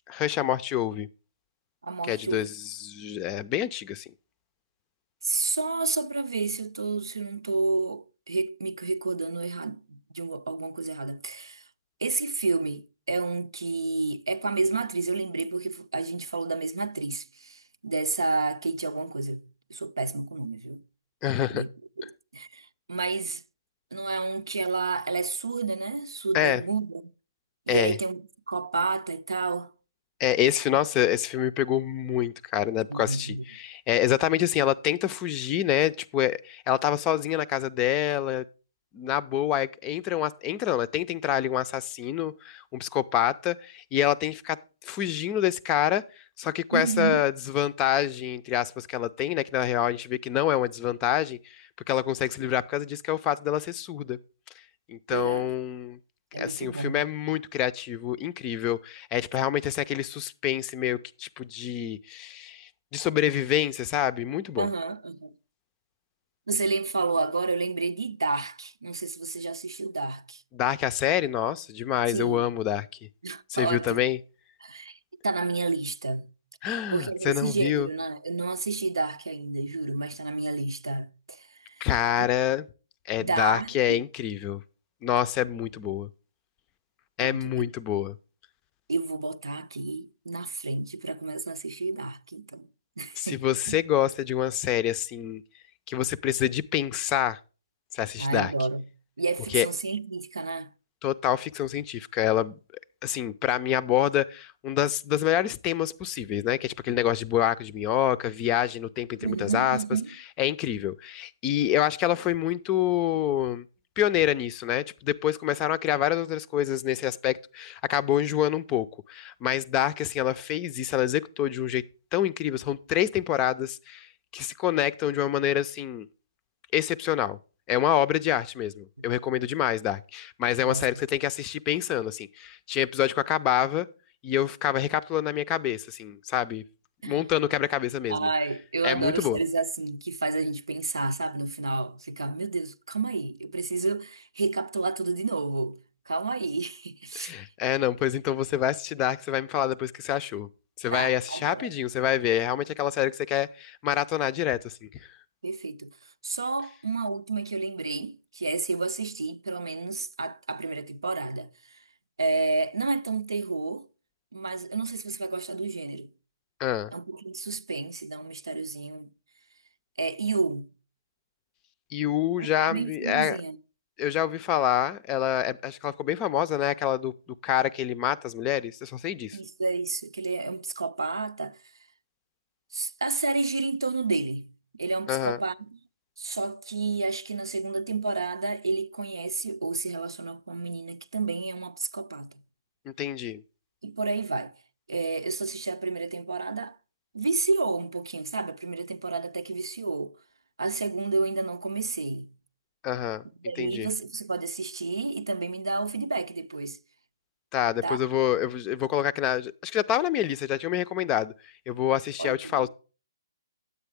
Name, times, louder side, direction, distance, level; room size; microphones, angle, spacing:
voice 1, 0.1-1.1 2.1-4.1 21.2-21.6 26.3-26.6 27.7-27.9 30.2-38.4 38.9-44.6 44.8-46.0 46.4-54.2 54.9-56.0 56.4-64.7 70.5-72.9 73.5-74.2 76.6-77.9 81.8-82.6 83.1-84.6 85.0-86.1 87.2-88.2 93.2-95.4 95.9-97.4 97.9-98.5 99.5-99.7 101.0-102.5 103.0-109.8 110.4-113.7 114.0-121.8 122.1-124.1 124.3-126.1 126.7-127.4 127.7-133.9 134.2-136.6 137.0-138.3 138.8-139.4 147.2-150.5 150.8-154.9 166.6-166.9 171.9-173.4 174.0-177.1 177.4-179.4 185.1-185.4 193.0-193.4 202.8-203.2 203.6-203.9 207.5-211.3 211.7-212.7, left 12 dB, 25° left, 0.4 m, -27 dB
voice 2, 1.8-2.5 5.2-11.6 12.0-20.8 21.5-21.7 22.0-23.4 23.9-27.1 27.7-28.2 28.5-29.7 32.9-33.4 46.7-47.2 55.1-55.6 56.3-57.0 64.6-65.3 66.5-70.4 72.1-72.5 73.2-74.1 74.6-75.0 75.2-76.3 76.9-81.7 82.2-82.3 83.2-84.0 87.2-87.7 88.9-92.7 93.0-93.8 98.2-98.9 99.2-100.7 109.2-110.1 130.6-130.9 137.0-137.3 138.1-145.8 146.1-147.3 150.9-151.7 155.4-155.9 156.2-161.5 162.2-163.9 164.3-166.1 166.9-169.1 170.0-170.7 172.4-173.6 179.3-181.6 182.7-185.8 186.2-192.3 193.8-194.5 194.9-196.8 197.1-200.1 200.6-202.3 203.4-206.8 207.8-208.0 212.2-212.7, right 3 dB, 85° right, 0.6 m, -30 dB
9.7 x 8.1 x 3.4 m
hypercardioid pair, 140°, 2 cm